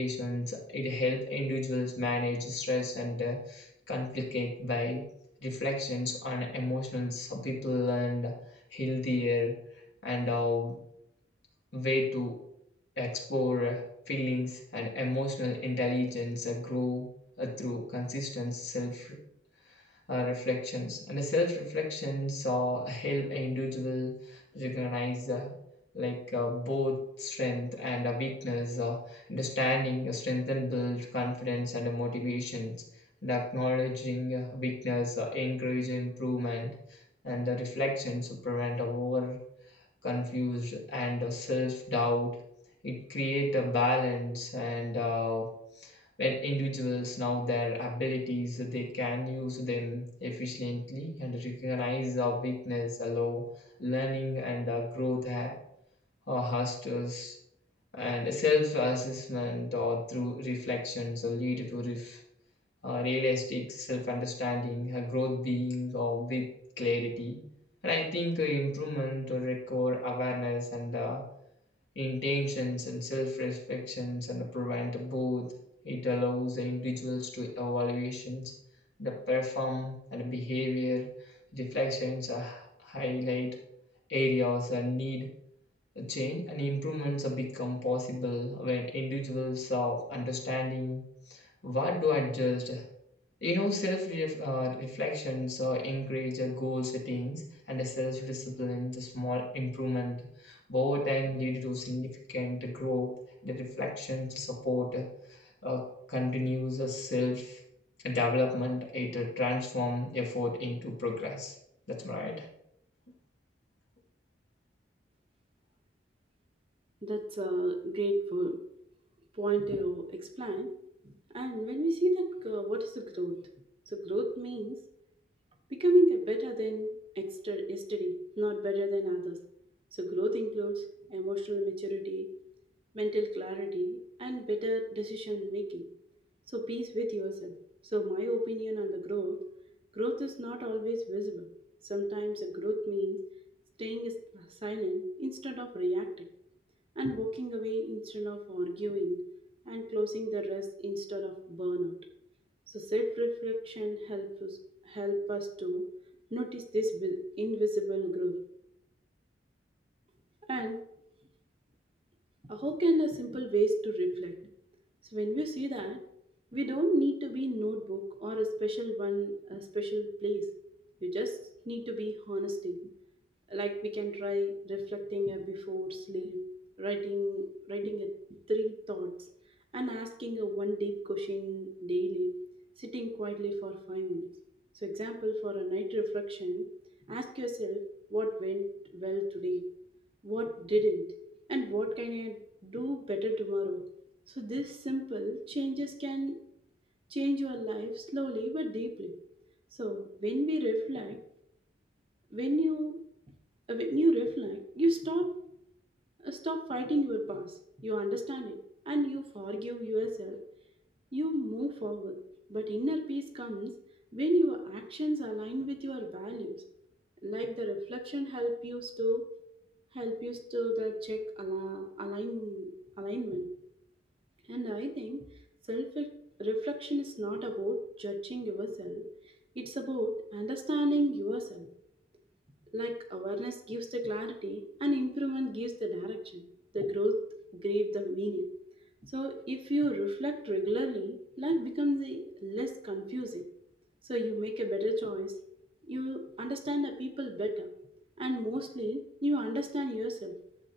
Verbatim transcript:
It helps individuals manage stress and uh, conflict by reflections on emotions. Some people learn healthier and uh, way to explore feelings and emotional intelligence uh, grow uh, through consistent self uh, reflections. And the self reflections uh, help an individual recognize uh, like uh, both strength and uh, weakness, uh, understanding uh, strength and build confidence and uh, motivations, and acknowledging uh, weakness, uh, encourage improvement, and the reflections to prevent over confused and uh, self doubt. It create a balance and uh, when individuals know their abilities, they can use them efficiently and recognize our weakness, allow learning and uh, growth ha- uh, hostels and self-assessment or through reflections or lead to ref- uh, realistic self-understanding, uh, growth being or with clarity. And I think uh, improvement to record awareness and uh, intentions and self-reflections and prevent both. It allows the individuals to evaluations, the perform and behavior reflections uh, highlight areas that need a change and improvements have become possible when individuals are understanding what to adjust. You know, self uh, reflections uh, encourage uh, goal settings and self discipline, the small improvement over time lead to significant growth. The reflections support uh, continuous self development. It uh, transform effort into progress. That's right. That's a grateful point to explain. And when we see that, uh, what is the growth? So, growth means becoming a better than extra yesterday, not better than others. So, growth includes emotional maturity, mental clarity, and better decision making. So, peace with yourself. So, my opinion on the growth growth is not always visible. Sometimes a growth means staying is- silent instead of reacting, and walking away instead of arguing, and closing the rest instead of burnout. So self-reflection helps us, help us to notice this vi- invisible growth. And uh, how can a simple ways to reflect? So when we see that, we don't need to be notebook or a special one, a special place. We just need to be honesty. Like we can try reflecting uh, before sleep, writing writing uh, three thoughts, and asking a one deep question daily, sitting quietly for five minutes. So example for a night reflection, ask yourself what went well today, what didn't, and what can I do better tomorrow. So this simple changes can change your life slowly but deeply. So when we reflect, when you uh, when you reflect, you stop uh, stop fighting your past. You understand it and you forgive yourself. You move forward. But inner peace comes when your actions align with your values. Like the reflection help you to help you to the check ala- align alignment. And I think self reflection is not about judging yourself. It's about understanding yourself. Like awareness gives the clarity and improvement gives the direction. The growth gave the meaning. So if you reflect regularly, life becomes a less confusing. So you make a better choice. You understand the people better. And mostly you understand yourself.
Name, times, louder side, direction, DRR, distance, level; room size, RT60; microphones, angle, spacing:
voice 1, 0.0-5.0 5.4-8.4 8.7-9.6 10.0-10.8 11.7-12.4 13.0-17.1 17.4-19.2 19.7-19.8 20.1-25.5 25.9-32.8 33.2-39.4 40.0-42.4 42.8-45.5 45.7-53.4 53.8-55.5 56.3-57.4 57.9-62.2 62.8-66.5 66.8-67.4 67.8-71.2 72.0-75.5 75.8-78.5 79.0-83.6 84.1-85.3 86.0-91.0 91.3-92.8 93.4-103.1 103.4-105.8 106.1-107.6 108.0-111.5 111.9-112.5, left 2 dB, 70° left, -2 dB, 2.4 m, -32 dB
voice 2, 117.0-118.6 119.3-120.7 121.0-123.4 123.9-124.8 125.7-129.4 130.0-130.8 131.1-132.3 132.9-135.9 136.5-137.5 137.9-139.4 139.9-141.5 141.8-143.2 143.8-146.3 147.0-149.2 149.7-151.9 152.7-154.6 154.8-155.8 156.3-158.4 160.5-160.8 162.4-164.4 165.1-166.0 166.5-170.5 171.0-171.4 171.7-172.8 173.5-176.4 176.8-178.1 178.5-179.1 179.7-182.3 182.8-184.3 184.8-186.7 187.1-187.8 188.1-189.6 190.2-191.1 191.5-193.8 194.3-196.4 197.1-199.1 199.8-201.2 202.3-203.0 203.7-205.3 206.2-208.6 208.9-210.4 211.1-212.2 212.5-213.7 214.1-216.6 217.2-219.2 219.9-222.7 223.0-223.5 224.5-225.2 225.7-226.1 226.4-229.0 229.5-231.7 232.7-236.4 236.7-237.2 237.5-238.5 239.0-243.4 244.1-245.4 245.9-247.7 248.2-250.4, equal, 30° right, 4 dB, 0.9 m, -32 dB
11.0 x 7.6 x 2.8 m, 0.76 s
head